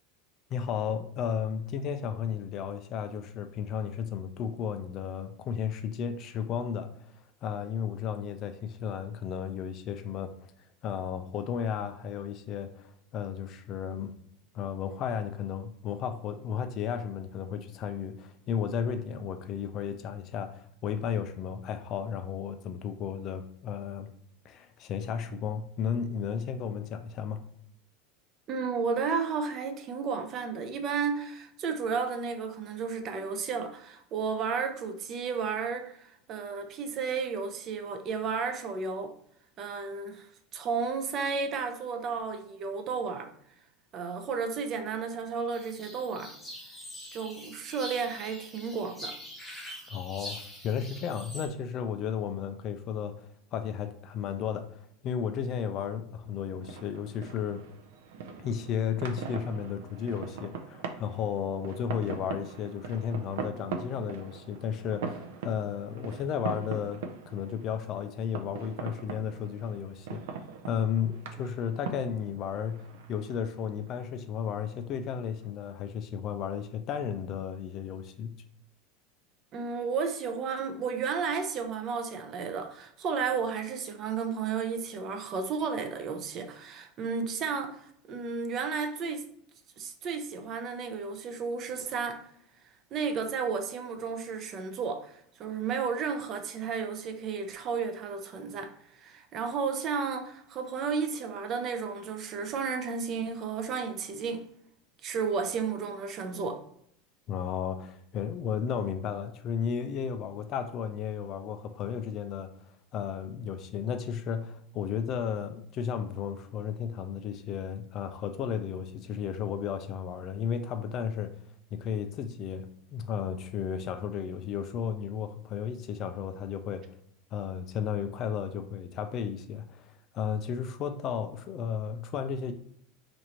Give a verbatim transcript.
你好，呃，今天想和你聊一下，就是平常你是怎么度过你的空闲时间时光的？啊、因为我知道你也在新西兰，可能有一些什么呃活动呀，还有一些呃就是呃文化呀，你可能文化活文化节呀什么，你可能会去参与。因为我在瑞典，我可以一会儿也讲一下我一般有什么爱好，然后我怎么度过我的呃闲暇时光。能你能先跟我们讲一下吗？嗯，我的爱好还挺广泛的，一般最主要的那个可能就是打游戏了。我玩儿主机，玩儿呃 P C 游戏，我也玩儿手游，嗯，从三 A 大作到乙游都玩儿，呃，或者最简单的消消乐这些都玩儿，就涉猎还挺广的。哦，原来是这样。那其实我觉得我们可以说的话题还还蛮多的，因为我之前也玩儿很多游戏，尤其是一些蒸汽上面的主机游戏，然后我最后也玩儿一些就是任天堂的掌机上的游戏，但是呃，我现在玩儿的可能就比较少，以前也玩过一段时间的手机上的游戏。嗯，就是大概你玩儿游戏的时候，你一般是喜欢玩儿一些对战类型的，还是喜欢玩儿一些单人的一些游戏？嗯，我喜欢，我原来喜欢冒险类的，后来我还是喜欢跟朋友一起玩合作类的游戏。嗯，像嗯，原来最最喜欢的那个游戏是巫师三，那个在我心目中是神作，就是没有任何其他游戏可以超越它的存在。然后像和朋友一起玩的那种，就是双人成行和双影奇境，是我心目中的神作。然后，呃，我那我明白了，就是你也有玩过大作，你也有玩过和朋友之间的呃游戏。那其实我觉得，就像比方说任天堂的这些呃合作类的游戏，其实也是我比较喜欢玩的，因为它不但是你可以自己呃去享受这个游戏，有时候你如果和朋友一起享受，它就会呃相当于快乐就会加倍一些。呃，其实说到呃，出完这些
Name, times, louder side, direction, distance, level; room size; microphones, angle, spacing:
voice 1, 0.5-7.1 7.4-10.3 10.8-14.1 14.5-24.1 24.4-27.4 49.9-57.6 58.4-70.4 70.7-78.3 107.3-112.5 112.9-121.4 121.7-126.9 127.3-132.5, left 7 dB, 40° left, 0.3 m, -34 dB
voice 2, 28.5-39.1 39.6-40.3 40.5-43.3 43.9-46.3 47.1-49.2 79.5-89.3 89.8-92.2 92.9-98.7 99.0-104.4 105.0-106.6, right 5 dB, 35° right, 0.5 m, -33 dB
sound 1, 45.5-51.5, left 1 dB, ahead, 0.8 m, -44 dB
sound 2, 56.2-75.5, right 5 dB, 85° right, 0.5 m, -42 dB
2.9 x 2.5 x 4.2 m
supercardioid pair, 150°, 0 cm